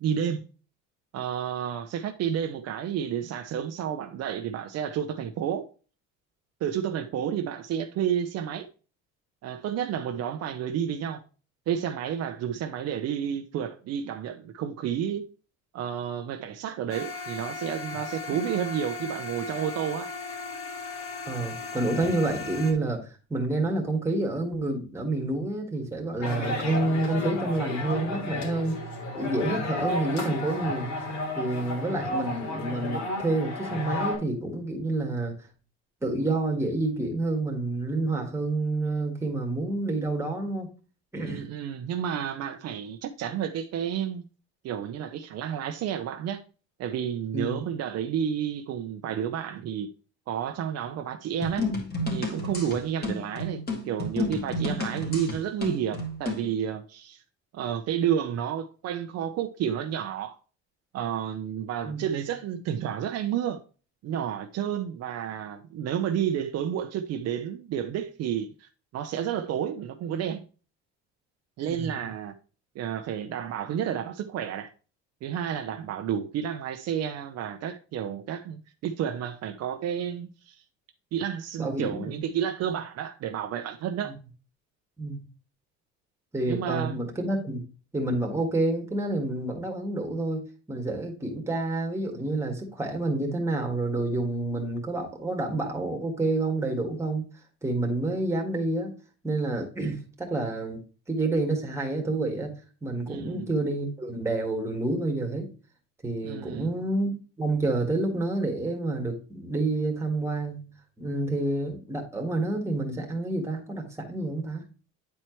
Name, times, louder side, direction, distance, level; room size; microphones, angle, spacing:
voice 1, 0.0-0.5 1.1-5.7 6.6-8.7 9.4-11.2 11.7-15.3 15.7-20.1 41.2-44.2 44.6-46.4 46.8-49.9 50.3-51.7 52.1-57.2 57.5-60.4 60.9-63.6 64.0-70.4 71.6-72.3 72.7-74.7 75.2-80.6 81.1-84.1 86.5-87.0 103.1-103.5 106.2-106.7, right 9 dB, 60° right, 0.7 m, -31 dB
sound 1, 16.9-22.7, left 4 dB, 50° left, 1.6 m, -37 dB
voice 2, 21.3-23.0 23.3-28.8 29.1-30.9 31.3-35.3 36.0-40.7 41.1-41.4 47.3-47.6 61.9-62.0 71.7-72.1 81.6-82.2 84.0-84.1 85.0-85.2 86.3-87.6 87.9-97.3 97.6-98.9 99.2-100.8 101.1-105.5 106.0-107.1 107.4-110.6 111.0-114.6, right 2 dB, 10° right, 1.6 m, -28 dB
sound 2, 26.2-34.2, left 2 dB, 75° left, 2.6 m, -32 dB
sound 3, 51.4-56.5, left 2 dB, 35° left, 2.1 m, -31 dB
9.6 x 4.4 x 3.0 m
cardioid pair, 150°, 29 cm